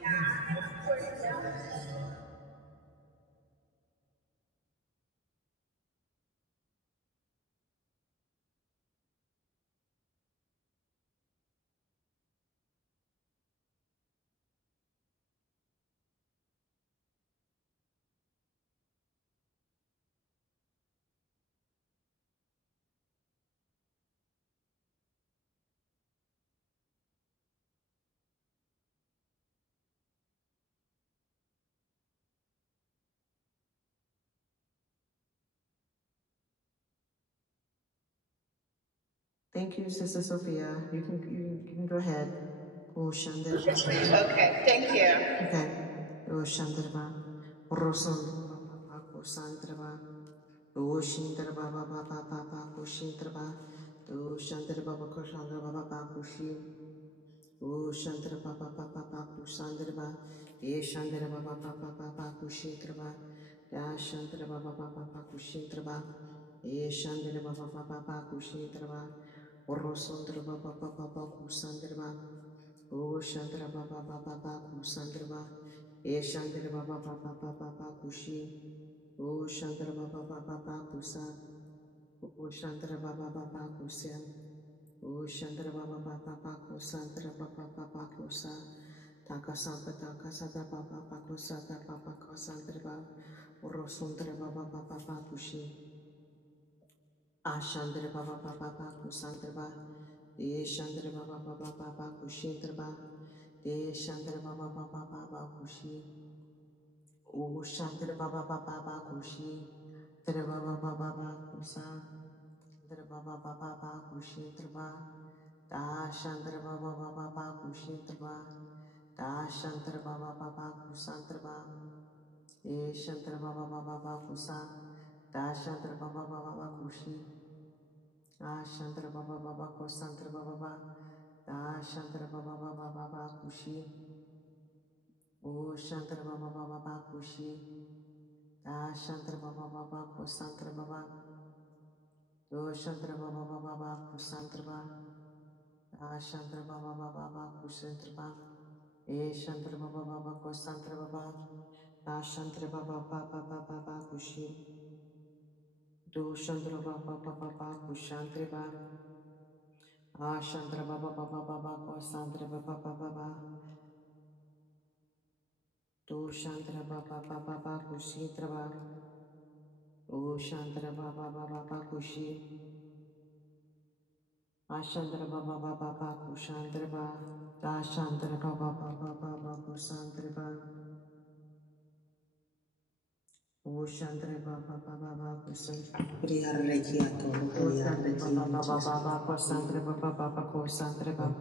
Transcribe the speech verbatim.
Thank you, Sister Sophia. You can you, you can go ahead. Oh, Shandra. Okay, thank you. Okay. Oh, Shandra. Rosan. Oh, Sandra. Oh, Shindra Baba Baba Baba Kushindra. Oh, Shandra Baba Kushandra Baba Baba Kushi. Oh, Shandra Baba Baba Baba Kusandra. Ye Shandra Baba Baba Baba Kushindra. Ya Shandra Baba Baba Baba Kushindra. Ye Shandra Baba Baba Baba Kushindra. Orosondra Baba Baba Baba Kusandra. Oh, Shandra Baba Baba Baba Kusandra. Ye Shandra Baba Baba Baba Baba Kushi. Oh, Shandra Baba Baba Baba Kusa. Oh, Shandra Baba Baba Kusem. Oh, Shandra Baba Baba Baba Kusandra Baba Baba Kusa. Takasanta Takasata Baba Baba Kusata Baba Kusandra Baba. Orosondra Baba Baba Baba Kushi. Ashandra Baba Baba Baba Kusandra Baba. De Shandra Baba Baba Baba Kushindra Baba. De Shandra Baba Baba Baba Kushi. Oh, Shandra Baba Baba Baba Kushi. Dra Baba Baba Baba Kusa. Dra Baba Baba Baba Kushindra Baba. Da Shandra Baba Baba Baba Kushindra Baba. Da Shandra Baba Baba Kusandra Baba. E Shandra Baba Baba Baba Kusa. Da Shandra Baba Baba Baba Kushi. Ah Shandra Baba Baba Kusandra Baba Baba. Da Shandra Baba Baba Baba Kushi. Oh Shandra Baba Baba Baba Kushi. Da Shandra Baba Baba Kusandra Baba. Oh Shandra Baba Baba Baba Kusandra Baba. Da Shandra Baba Baba Baba Kusandra Baba. E Shandra Baba Baba Kusandra Baba. Da Shandra Baba Baba Baba Baba Kushi. Do Shandra Baba Baba Baba Kushandra Baba. Ah Shandra Baba Baba Baba Kusandra Baba Baba. Do Shandra Baba Baba Baba Kushindra Baba. Oh Shandra Baba Baba Baba Kushi. Ashandra Baba Baba Baba Kushandra Baba. Da Shandra Baba Baba Baba Kusandra Baba. Oh Shandra Baba Baba Baba Kusandra. Kuriarrekiato, Oh Shandra Baba Baba kuriarrekianto. Baba Kusandra Baba Baba Kusandra Baba.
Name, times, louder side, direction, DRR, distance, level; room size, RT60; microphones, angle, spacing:
voice 1, 0.0-2.2 43.5-45.4, right 3 dB, 45° right, 0 dB, 3.7 m, -28 dB
voice 2, 39.5-42.3 43.0-43.6 45.5-45.8 46.3-47.1 47.7-50.0 50.7-53.5 54.1-56.6 57.6-60.2 60.6-63.2 63.7-66.1 66.6-69.1 69.7-72.2 72.9-75.5 76.0-78.5 79.2-81.4 82.4-84.3 85.0-88.6 89.3-92.0 92.3-93.0 93.3-95.7 97.4-99.7 100.4-103.0 103.6-106.0 107.3-109.7 110.3-112.0 112.9-115.0 115.7-118.5 119.2-121.7 122.6-124.7 125.3-127.3 128.4-130.8 131.5-133.9 135.4-137.6 138.6-141.1 142.5-144.9 146.0-148.4 149.1-151.3 152.1-154.6 156.1-158.7 160.2-163.4 166.1-168.7 170.1-172.4 174.7-177.2 177.6-180.7 183.6-185.8 187.6-191.3, equal, 15° left, 1 dB, 1.6 m, -40 dB
voice 3, 185.9-189.2 189.5-190.1 191.2-191.3, left 1 dB, 50° left, 3 dB, 1.6 m, -33 dB
29.5 x 25.0 x 5.0 m, 2.9 s
head